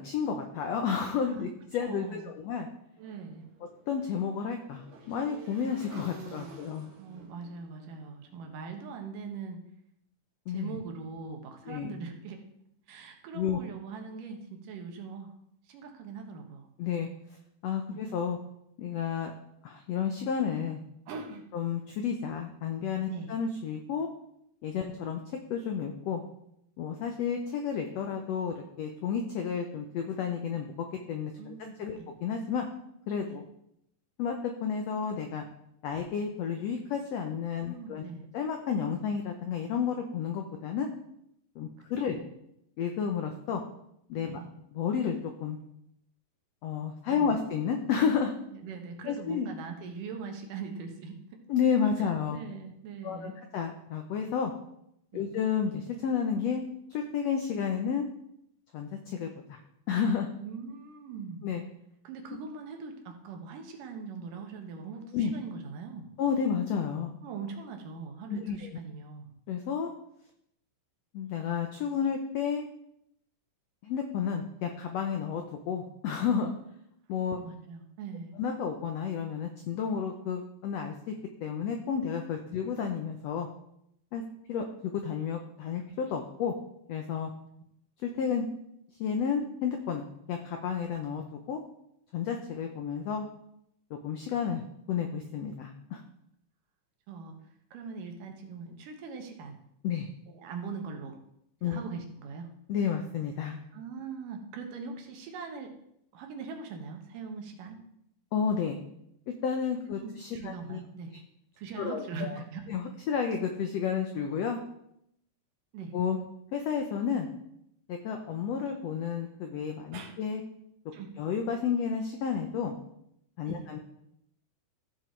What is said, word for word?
친 것 같아요. 닉제는 정말 음. 어떤 제목을 할까 많이 고민하실 것 같더라고요. 어, 맞아요, 맞아요. 정말 말도 안 되는 제목으로 음. 막 사람들을 네. 이렇게 끌어모으려고 음. 하는 게 진짜 요즘 어, 심각하긴 하더라고요. 네. 아 그래서 내가 아, 이런 시간을 좀 줄이자. 낭비하는 네. 시간을 줄이고 예전처럼 책도 좀 읽고 뭐 사실 책을 읽더라도 이렇게 종이책을 좀 들고 다니기는 무겁기 때문에 음. 전자책을 네. 보긴 하지만 그래도 네. 스마트폰에서 내가 나에게 별로 유익하지 않는 음. 그런 네. 짤막한 영상이라든가 이런 거를 보는 것보다는 좀 글을 읽음으로써 내 마 네. 머리를 쪼끔 어 사용할 수 음. 있는? 네네. 그래도 뭔가 사실 나한테 유용한 시간이 될 수 있는. 네 맞아요. 네. '그거를 네. 하자.'라고 해서 네. 요즘 이제 실천하는 게 '출퇴근 시간에는 전자책을 보자.' 음. 네. 근데 그것만 해도 아까 뭐 한 시간 정도라고 하셨는데 왕복 두 네. 시간인 거잖아요. 어 네 맞아요. 어 엄청나죠. 하루에 두 네. 시간이면. 그래서 음 내가 출근할 때 핸드폰은 그냥 가방에 넣어 두고 뭐 어 맞아요. 예. 전화가 오거나 이러면은 진동으로 그거는 알 수 있기 때문에 꼭 내가 그걸 들고 다니면서 할 필요 들고 다니며 다닐 필요도 없고 그래서 출퇴근 시에는 핸드폰을 그냥 가방에다 넣어 두고 전자책을 보면서 조금 시간을 보내고 있습니다. 저 그러면은 일단 지금은 출퇴근 시간 네. 네 안 보는 걸로 네. 하고 계시는 거예요? 네 맞습니다. 아 그랬더니 혹시 시간을 확인을 해 보셨나요? 사용 시간? 어 네. 일단은 그 두 좀 시간이 줄던가요? 네. 네 두 시간이 확 줄더라고요. 줄었나요? 네 확실하게 그 두 시간은 줄고요. 네. 뭐 회사에서는 제가 업무를 보는 그 외에 만약에 쪼끔 여유가 생기는 시간에도 네. 가능하면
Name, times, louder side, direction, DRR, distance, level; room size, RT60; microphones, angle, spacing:
voice 1, 0.0-2.7 3.9-6.9 10.5-10.8 11.7-11.9 13.3-13.6 16.8-17.1 17.6-18.4 18.8-19.3 19.6-20.8 21.5-24.1 24.6-25.2 25.5-26.2 26.8-30.7 31.1-32.6 33.1-33.4 34.2-35.4 35.8-38.0 38.3-40.9 41.6-42.2 42.8-43.6 44.1-44.4 44.7-45.6 46.6-48.3 49.0-49.5 51.5-52.4 53.0-54.5 55.1-56.6 56.9-58.1 58.7-59.6 59.9-60.3 61.4-61.6 65.1-65.3 66.2-67.1 68.3-68.7 69.5-69.9 71.1-72.6 73.8-76.5 77.1-77.4 78.3-81.1 81.4-83.5 84.1-84.2 84.5-86.5 86.9-87.3 88.0-88.4 89.0-91.6 92.1-93.2 93.9-96.0 99.8-100.1 101.6-101.8 102.7-103.6 108.3-108.8 109.3-110.8 111.8-112.3 112.7-114.6 115.9-116.2 116.5-117.3 117.9-120.4 121.2-122.7 123.4-123.8, left 7 dB, 85° left, 4 dB, 1.5 m, -31 dB
voice 2, 1.8-2.3 3.0-3.4 6.4-6.5 7.0-9.6 10.5-12.4 12.9-15.3 15.7-16.7 17.9-18.0 21.1-21.5 23.1-23.4 24.8-24.9 31.4-32.1 33.3-33.4 37.7-38.3 42.1-42.3 44.3-44.6 47.1-47.4 48.5-51.4 52.0-53.4 55.1-55.2 60.4-61.5 62.0-66.1 67.2-69.3 77.4-78.3 82.5-82.6 97.1-97.4 97.7-99.6 100.3-101.2 101.6-102.5 103.7-105.7 106.1-107.8 110.0-111.1 111.6-112.6 115.7-115.9 119.9-120.2 120.9-121.1 123.5-123.7, right 5 dB, 75° right, 4 dB, 2.8 m, -41 dB
Motorcycle / Engine, 3.0-9.1, right 3 dB, 50° right, 1.3 m, -52 dB
15.0 x 5.0 x 4.5 m, 0.76 s
omnidirectional pair, 3.9 m